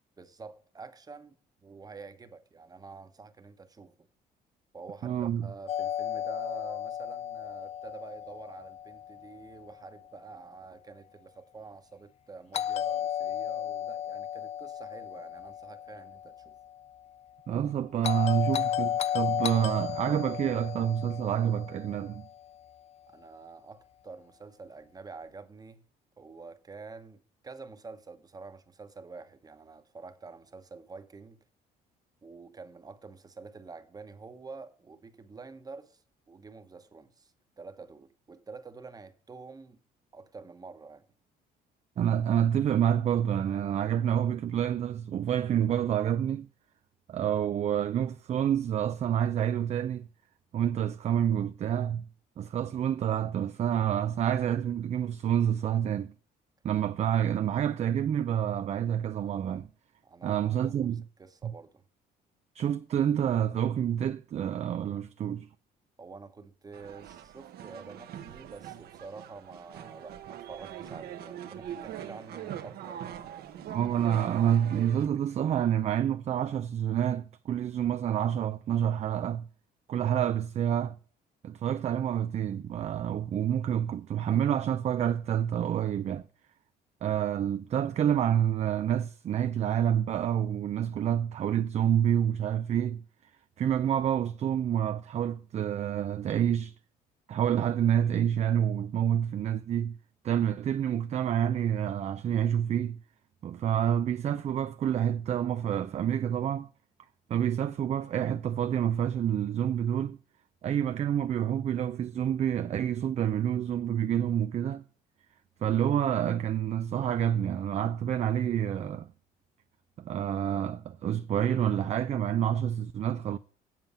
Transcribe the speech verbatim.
بالظبط اكشن وهيعجبك، يعني انا انصحك ان انت تشوفه. فهو حتى اه. آه، في الفيلم ده مثلا آه، ابتدى بقى يدور على البنت دي وحارب بقى، ع- كانت اللي خطفها عصابة آه، مافيا روسية، ولا يعني كانت قصة حلوة، يعني انا انصحك فيها ان انت تشوفه. خلاص طب اشوف كده. طب آه، عجبك ايه اكتر مسلسل عجبك اجنبي؟ انا اكتر مسلسل اجنبي عجبني هو كان كذا مسلسل بصراحة، مش مسلسل واحد. يعني انا اتفرجت على مسلسل فايكنج، وكان من اكتر المسلسلات اللي عجباني هو وبيكي بلايندرز وجيم اوف ذا ثرونز. التلاتة دول، والتلاتة دول انا عدتهم اكتر من مرة يعني. انا انا اتفق معاك برضه، يعني انا عجبني قوي بيكي بلايندرز، وفايكنج برضه عجبني، او جيم اوف ثرونز اصلا عايز اعيده تاني، وينتر از كامينج وبتاع، بس خلاص الوينتر عدى. بس انا بس انا عايز اعيد جيم اوف ثرونز الصراحه تاني. لما بتاع لما حاجه بتعجبني ب- بعيدها كذا مره يعني. انا آه، نفس مسلسل. القصة برضو. شفت انت ذا ووكينج ديد ولا مشفتوش؟ هو انا كنت شفت اعلانات ليه، بس بصراحة ما لا ما اتفرجتش عليه. يعني انت ممكن تحكي لي عنه اكتر؟ هو انا انا المسلسل ده الصراحه يعني، مع انه بتاع عشر سيزونات، كل سيزون مثلا عشرة اتناشر حلقه، كل حلقه بالساعه، اتفرجت عليه مرتين، و- وممكن كنت محمله عشان اتفرج عليه التالتة قريب يعني. آه، البتاع بيتكلم عن ناس نهاية العالم بقى، والناس كلها اتحولت زومبي ومش عارف ايه. في مجموعة بقى وسطهم آه، بتحاول ت- تعيش، تحاول لحد إن هي تعيش يعني، وتموت في الناس دي، تعمل تبني مجتمع يعني آه، عشان يعيشوا فيه. فبيسافروا بقى في كل حتة، هما في في أمريكا طبعا. فبيسافروا بقى في أي حتة فاضية ما فيهاش الزومبي دول، أي مكان هما بيروحوه بيلاقوا فيه الزومبي، أي صوت بيعملوه الزومبي بيجيلهم وكده. فاللي هو كان الصراحة عجبني يعني. أنا قعدت باين عليه آه، أسبوعين ولا حاجة، مع إنه عشر سيزونات خلاص.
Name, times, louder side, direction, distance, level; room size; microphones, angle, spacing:
voice 1, 0.2-1.3 1.6-3.9 4.7-16.5 23.1-25.8 26.2-31.4 32.2-36.0 36.3-39.8 40.1-41.0 60.0-60.9 61.2-61.7 66.0-73.2, right 4 dB, 20° right, 1.1 m, -47 dB
voice 2, 5.0-5.5 17.5-22.3 42.0-46.5 47.1-50.1 50.5-52.0 52.4-56.1 56.6-59.7 60.2-61.1 61.4-61.5 62.5-65.5 73.7-79.5 79.9-81.0 81.4-86.2 87.0-93.0 93.6-96.7 97.3-100.0 100.2-103.0 103.4-106.7 107.3-110.2 110.6-114.8 115.6-119.1 120.0-123.4, right 9 dB, 40° right, 0.4 m, -28 dB
Doorbell, 5.7-9.7 12.5-16.8 18.0-22.4, left 10 dB, 40° left, 0.4 m, -34 dB
sound 1, 66.7-75.1, right 10 dB, 70° right, 0.9 m, -42 dB
7.4 x 7.4 x 7.0 m
cardioid pair, 110°, 17 cm